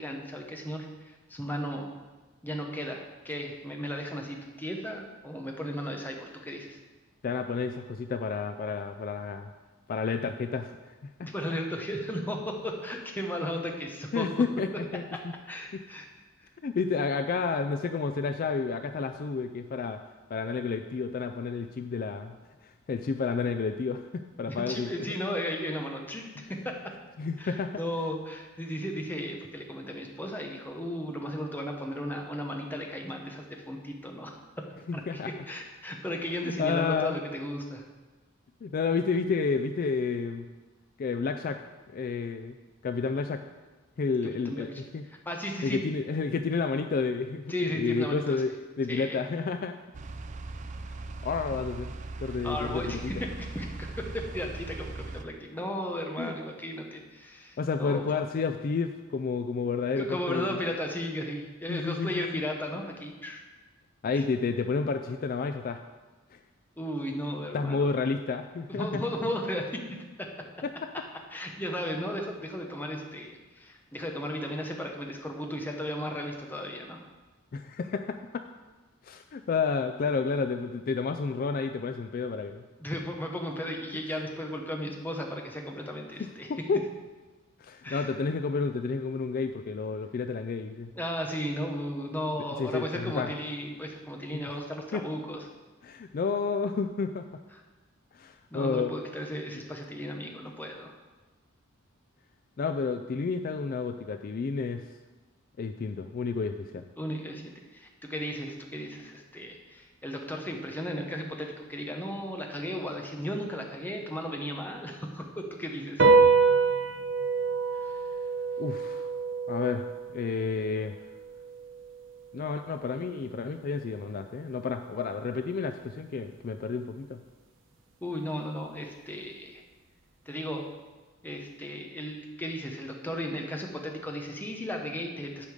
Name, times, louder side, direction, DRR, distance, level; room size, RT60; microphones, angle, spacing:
voice 1, 0.0-1.9 2.4-6.8 11.2-14.3 15.5-16.1 24.5-26.7 27.4-34.4 34.9-35.2 35.5-37.8 44.2-44.8 45.3-45.8 47.5-48.4 48.9-49.2 52.3-58.2 60.0-63.4 64.1-64.2 66.8-67.9 68.7-69.8 70.2-70.3 71.3-77.0 82.8-86.5 87.8-88.1 90.9-95.4 98.5-101.0 107.0-116.0 117.8-117.9 128.0-129.6 130.3-130.6 131.2-135.5, equal, 10° left, 2 dB, 1.0 m, -35 dB
voice 2, 7.2-9.5 9.9-10.7 11.2-11.3 14.1-15.0 16.6-20.0 20.3-22.4 22.6-24.9 26.4-26.5 27.2-27.8 34.9-35.3 36.4-37.2 38.6-40.5 41.0-41.6 41.9-42.6 42.8-43.4 44.0-44.7 44.9-45.0 45.6-49.8 50.9-51.0 51.2-51.9 52.2-53.1 56.2-56.3 57.6-60.6 61.7-62.4 64.0-65.8 66.3-66.4 67.5-69.0 70.6-70.9 77.5-78.4 79.0-82.6 86.2-86.9 87.6-90.9 92.6-93.3 94.3-94.4 94.9-95.0 95.8-97.3 98.1-98.9 102.6-104.9 105.6-106.8 118.6-119.1 119.5-121.0 122.3-127.2, left 4 dB, 45° left, 8 dB, 0.3 m, -30 dB
sound 1, 49.9-55.2, right 2 dB, 40° right, 0.5 m, -39 dB
sound 2, 116.0-122.7, right 4 dB, 65° right, 0.8 m, -26 dB
8.4 x 5.3 x 6.5 m, 1.3 s
head